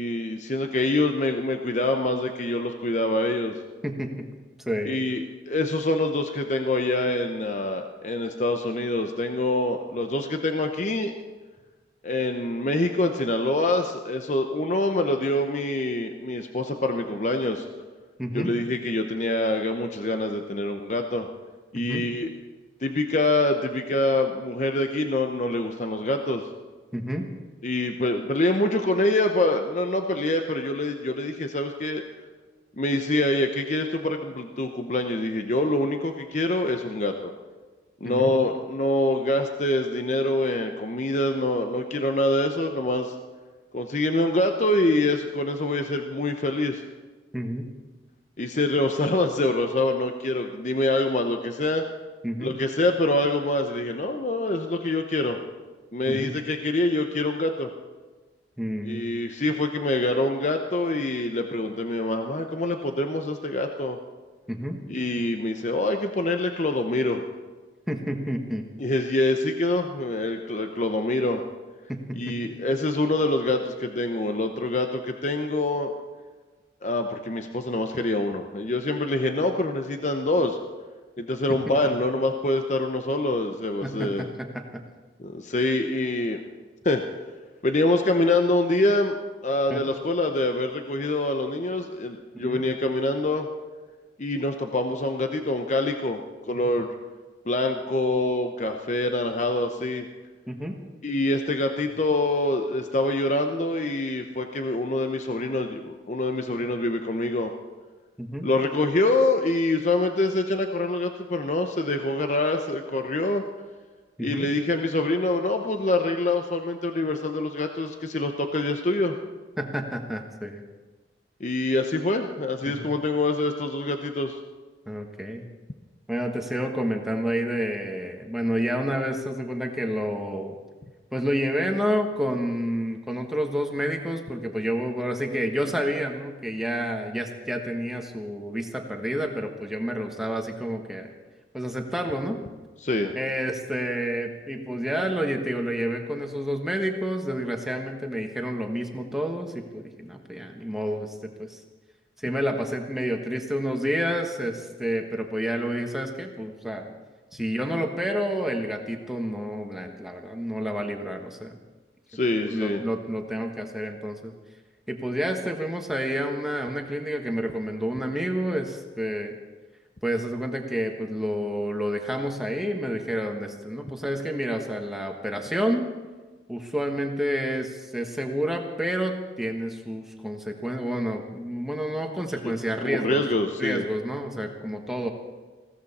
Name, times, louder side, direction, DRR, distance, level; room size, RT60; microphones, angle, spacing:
voice 1, 0.0-3.5 4.8-11.1 12.0-17.6 18.3-21.3 21.7-22.3 22.8-26.5 27.6-32.0 32.8-37.3 38.0-43.1 43.7-46.8 48.4-51.8 52.4-55.4 55.9-57.7 58.8-64.0 64.9-67.2 68.8-71.4 72.1-75.9 76.8-80.6 81.2-84.3 85.2-86.4 86.8-87.0 87.6-89.2 89.4-93.5 94.2-96.9 97.5-100.1 101.0-107.5 108.4-113.4 114.2-119.1 121.4-124.4 142.8-143.1 162.1-162.8 182.4-182.5 182.8-183.9, left 2 dB, 40° left, 5 dB, 0.8 m, -25 dB
voice 2, 3.8-4.3 4.6-4.9 18.2-18.5 21.7-22.1 26.9-27.3 38.0-38.2 47.3-47.7 52.2-52.6 56.0-56.3 58.6-59.0 64.5-64.8 67.9-68.6 71.9-72.4 81.5-81.9 83.8-84.6 89.7-89.9 92.3-92.6 100.5-100.8 108.2-108.5 114.2-114.5 119.6-120.6 122.6-122.7 124.9-125.4 126.1-130.6 131.1-141.1 141.5-142.4 143.1-151.6 152.2-156.9 157.3-161.5 162.4-164.3 164.9-169.3 170.0-175.9 176.5-183.2 183.6-185.1, equal, ahead, 2 dB, 1.3 m, -29 dB
21.0 x 16.0 x 4.2 m, 1.3 s
head